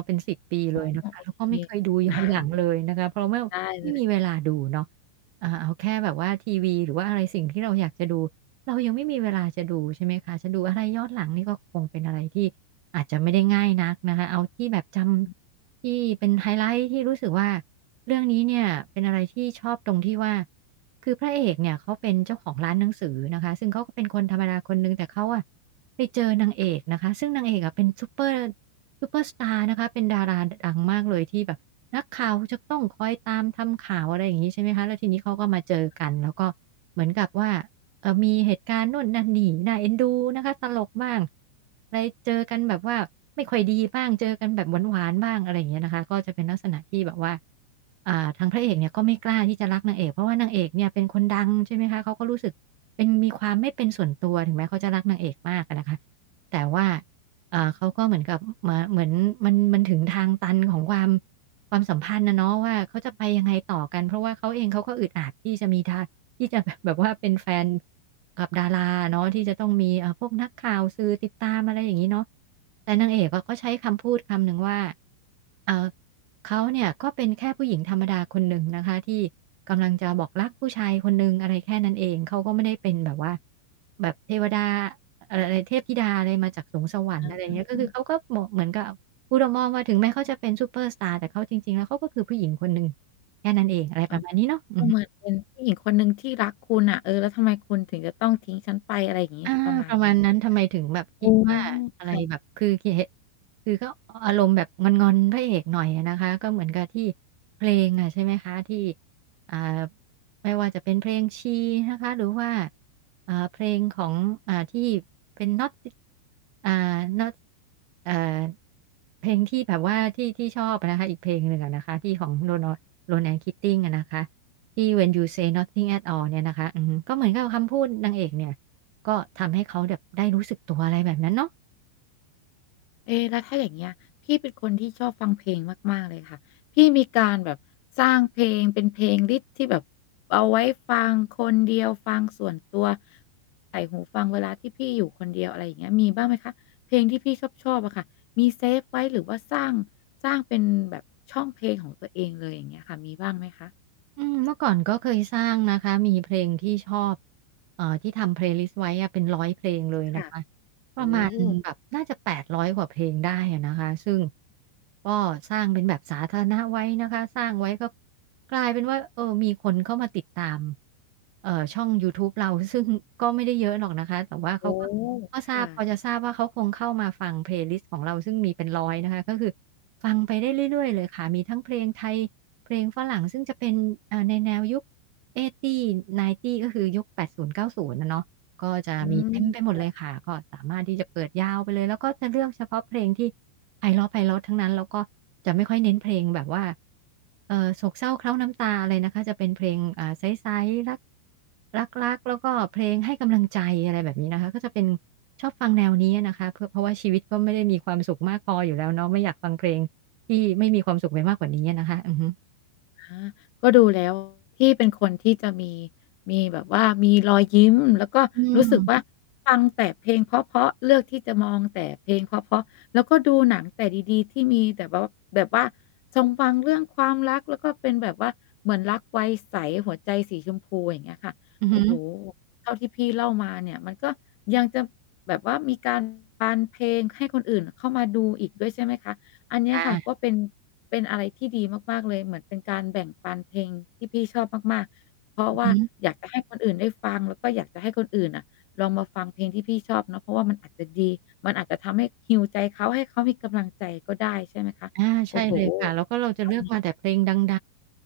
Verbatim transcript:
เป็น สิบ ปีเลอ๋อ ยนะคะ แล้วก็ไม่เคยดู ย้อนหลังเลยนะคะ เพราะว่า ได้ไเลม่มีเวย ลาดูเนาะ อ่า เอาแค่แบบว่าทีวี หรือว่าอะไร สิ่งที่เราอยากจะดู เรายังไม่มีเวลาจะดู ใช่ไหมคะ จะดูอะไรย้อนหลังนี่ก็คงเป็นอะไรที่อาจจะไม่ได้ง่ายนักนะคะ เอาที่แบบจำ ที่เป็นไฮไลต์ ที่รู้สึกว่า เรื่องนี้เนี่ยเป็นอะไรที่ชอบตรงที่ว่า คือพระเอกเนี่ยเขาเป็นเจ้าของร้านหนังสือนะคะ ซึ่งเขาก็เป็นคนธรรมดาคนหนึ่ง แต่เขาอะไปเจอนางเอกนะคะ ซึ่งนางเอกอะเป็นซุปเปอร์ ซุปเปอร์สตาร์นะคะ เป็นดารา ด ดังมากเลย ที่แบบนักข่าวจะต้องคอยตามทำข่าว อะไรอย่างงี้ ใช่ไหมคะ แล้วทีนี้เขาก็มาเจอกัน แล้วก็เหมือนกับว่า เอ่อ มีเหตุการณ์โน่นนั่นนี่ น่าเอ็นดูนะคะ ตลกบ้าง ไปเจอกันแบบว่าไม่ค่อยดีบ้าง เจอกันแบบหวาน ๆ บ้าง อะไรอย่างเงี้ยนะคะ ก็จะเป็นลักษณะที่แบบว่า อ่า ทางพระเอกเนี่ยก็ไม่กล้าที่จะรักนางเอก เพราะว่านางเอกเนี่ยเป็นคนดัง ใช่ไหมคะ เขาก็รู้สึกเป็น มีความไม่เป็นส่วนตัว ถึงแม้เขาจะรักนางเอกมากอะนะคะ แต่ว่า อ่า เขาก็เหมือนกับ มา เหมือนมัน มันถึงทางตันของความ ความสัมพันธ์อะเนาะว่า เขาจะไปยังไงต่อกัน เพราะว่าเขาเองเขาก็อึดอัดที่จะมีทา ที่จะ แบบ แบบว่าเป็นแฟนกับดาราอะเนาะ ที่จะต้องมี อ่า พวกนักข่าว สื่อติดตาม อะไรอย่างงี้เนาะ แต่นางเอกอะก็ใช้คำพูดคำหนึ่งว่า เอ่อ เขาเนี่ยก็เป็นแค่ผู้หญิงธรรมดาคนหนึ่งนะคะ ที่กำลังจะบอกรักผู้ชายคนหนึ่ง อะไรแค่นั้นเอง เขาก็ไม่ได้เป็นแบบว่า แบบเทวดา เอ่อ อะไร เทพธิดาอะไรมาจากสวงสวรรค์ อะไรอย่างเงี้ย ก็คือเขาก็เหมาะ เหมือนกับพูดมอง ๆ ว่าถึงแม้เขาจะเป็นซุปเปอร์สตาร์ แต่เขาจริง ๆ แล้วเขาก็คือผู้หญิงคนหนึ่ง แค่นั้นเอง อะไรประมาณนี้เนาะ อือฮก็เหมึ ือนเป็นผู้หญิงคนหนึ่งที่รักคุณน่ะ เออ แล้วทำไมคุณถึงจะต้องทิ้งฉันไป อะไรอย่างงี้ อา ประมาณนประมีา้ ณนั้น ทำไมถึงแบบคอิืดว่า ม อะไรค่ะ แบบ คือ คือเหตุ คือก็อารมณ์แบบงอน ๆ พระเอกหน่อยอะนะคะ ก็เหมือนกับที่เพลงอะ ใช่ไหมคะ ที่ อ่า ไม่ว่าจะเป็นเพลงชีนะคะ หรือว่า อ่า เพลงของ อ่า ที่เป็นน็อต อ่า น็อต เอ่อ เพลงที่แบบว่าที่ ที่ชอบอะนะคะ อีกเพลงหนึ่งอะนะคะ ที่ของ Rono Ronan Keating อะนะคะ ที่ When You Say Nothing at All เนี่ยนะคะ อือฮึ ก็เหมือนกับคำพูดนางเอกเนี่ย ก็ทำให้เขาแบบได้รู้สึกตัว อะไรแบบนั้นเนาะ เอ๊ แล้วถ้าอย่างเงี้ย พี่เป็นคนที่ชอบฟังเพลงมาก ๆ เลยค่ะ พี่มีการแบบสร้างเพลงเป็นเพลงลิสต์ที่แบบเอาไว้ฟังคนเดียว ฟังส่วนตัว ใส่หูฟังเวลาที่พี่อยู่คนเดียว อะไรอย่างเงี้ย มีบ้างไหมคะ? เพลงที่พี่ชอบ ๆ อะค่ะ มีเซฟไว้ หรือว่าสร้าง สร้างเป็นแบบช่องเพลงของตัวเองเลย อย่างเงี้ยค่ะ มีบ้างไหมคะ? อืม เมื่อก่อนก็เคยสร้างนะคะ มีเพลงที่ชอบ เอ่อ ที่ทำ Playlist ไว้อะเป็น ร้อย เพลงเลยคน่ะะ คะ ปโอระมาณ้ แบบน่าจะ แปดร้อย กว่าเพลงได้อะนะคะ ซึ่งก็สร้างเป็นแบบสาธารณะไว้นะคะ สร้างไว้ก็กลายเป็นว่า เออ มีคนเข้ามาติดตาม เอ่อ ช่องยูทูบเรา ซึ่งก็ไม่ได้เยอะหรอกนะคะ แต่ว่าโเอข้ าก็ ก็ทครา่บ พะ อจะทราบว่าเขาคงเข้ามาฟัง Playlist ของเรา ซึ่งมีเป็น ร้อย นะคะ ก็คือฟังไปได้เรื่อย ๆ เลยค่ะ มีทั้งเพลงไทย เพลงฝรั่ง ซึ่งจะเป็น อ่า ในแนวยุค eighty ninety ก็คือยุค แปดศูนย์เก้าศูนย์ อะเนาะ ก็จะอืม มีเต็มไปหมดเลยค่ะ ก็สามารถที่จะเปิดยาวไปเลย แล้วก็จะเลือกเฉพาะเพลงที่ไพเราะ ๆ ทั้งนั้น แล้วก็จะไม่ค่อยเน้นเพลงแบบว่า เอ่อ โศกเศร้าเคล้าน้ำตาอะไรนะคะ จะเป็นเพลง อ่า ใส ๆ รัก รัก ๆ แล้วก็เพลงให้กำลังใจ อะไรแบบนี้นะคะ ก็จะเป็น ชอบฟังแนวนี้อะนะคะ เพื่อ เพราะว่าชีวิตก็ไม่ได้มีความสุขมากพออยู่แล้วเนาะ ไม่อยากฟังเพลงที่ไม่มีความสุขไปมากกว่านี้อะนะคะ อือฮึ อา ก็ดูแล้ว พี่เป็นคนที่จะมี มีแบบว่ามีรอยยิ้ม แล้วก็อืรู้สึกว่าม ฟังแต่เพลงเพราะ ๆ เลือกที่จะมองแต่เพลงเพราะ ๆ แล้วก็ดูหนังแต่ดี ๆ ที่มีแต่แบบว่า แบบว่าทรงฟังเรื่องความรัก แล้วก็เป็นแบบว่าเหมือนรักไวใส หัวใจสีชมพู อย่างเงี้ยค่ะ อือโฮอึ ้โฮ เท่าที่พี่เล่ามาเนี่ย มันก็ยังจะแบบว่ามีการ การเพลงให้คนอื่นเข้ามาดูอีกด้วย ใช่ไหมคะ? อันเนี้คย่ค่ะ ะ ก็เป็น เป็นอะไรที่ดีมาก ๆ เลย เหมือนเป็นการแบ่งปันเพลงที่พี่ชอบมาก ๆ เพราะวอือ่าฮึ อยากจะให้คนอื่นได้ฟัง แล้วก็อยากจะให้คนอื่นน่ะลองมาฟังเพลงที่พี่ชอบเนาะ เพราะว่ามันอาจจะดี มันอาจจะทำให้ heal ใจเขา ให้เขามีกำลังใจก็ได้ ใช่ไหมคะ? อา ใชโอ้โฮ เลยค่ะ แล้วก็เราจะเลือกมาแต่เพลงดัง ๆ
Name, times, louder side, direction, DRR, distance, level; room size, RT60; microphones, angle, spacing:
voice 1, 0.0-3.5 3.8-4.9 5.4-8.3 8.7-12.5 12.9-15.3 15.8-17.6 18.1-20.5 21.0-25.4 26.0-28.5 29.1-31.6 31.9-36.5 37.0-37.6 38.0-41.3 41.9-43.1 43.4-47.4 48.1-52.5 53.0-56.0 56.5-57.0 57.5-61.2 61.7-66.1 66.4-67.8 68.4-72.3 72.9-74.9 75.7-75.9 76.4-79.3 79.7-83.4 84.0-85.0 85.3-89.0 89.3-92.9 93.4-94.9 99.5-103.1 103.7-107.1 107.6-108.9 109.5-109.9 110.4-112.7 113.3-115.0 115.4-115.7 116.6-117.3 118.1-118.6 119.2-122.8 123.1-124.3 124.8-128.6 129.1-131.5 154.2-157.2 157.8-160.4 161.0-164.3 165.0-167.9 168.5-170.1 170.4-170.8 171.4-174.9 175.3-179.5 180.0-182.3 182.7-184.8 185.4-188.2 188.6-193.3 193.8-195.1 195.4-196.7 197.5-201.0 201.7-205.0 205.4-209.9 210.3-212.4 218.4-218.9 231.6-232.0 239.7-240.0 245.6-245.9 255.0-257.6, right 17 dB, 80° right, 2.3 m, -25 dB
voice 2, 2.1-2.5 3.5-4.0 87.2-87.9 94.1-94.2 94.8-99.9 101.2-102.3 133.1-133.9 134.3-136.4 136.8-137.6 138.0-139.8 140.3-143.0 143.7-146.5 146.9-147.4 147.7-148.0 148.4-149.9 150.2-151.0 151.3-153.7 160.2-160.3 161.0-161.6 174.6-175.3 175.5-175.7 189.0-189.8 213.0-213.3 213.6-214.3 214.6-215.9 216.3-219.0 219.5-222.6 222.9-225.7 226.2-228.3 228.7-231.3 231.9-232.2 232.7-234.2 234.5-234.9 235.3-239.2 239.5-240.5 240.9-243.8 244.1-244.9 245.4-245.7 246.0-248.4 248.8-251.2 251.4-254.9 255.5-255.9 256.6-256.7, left 20 dB, 80° left, 2.5 m, -24 dB
open air
omnidirectional pair, 5.1 m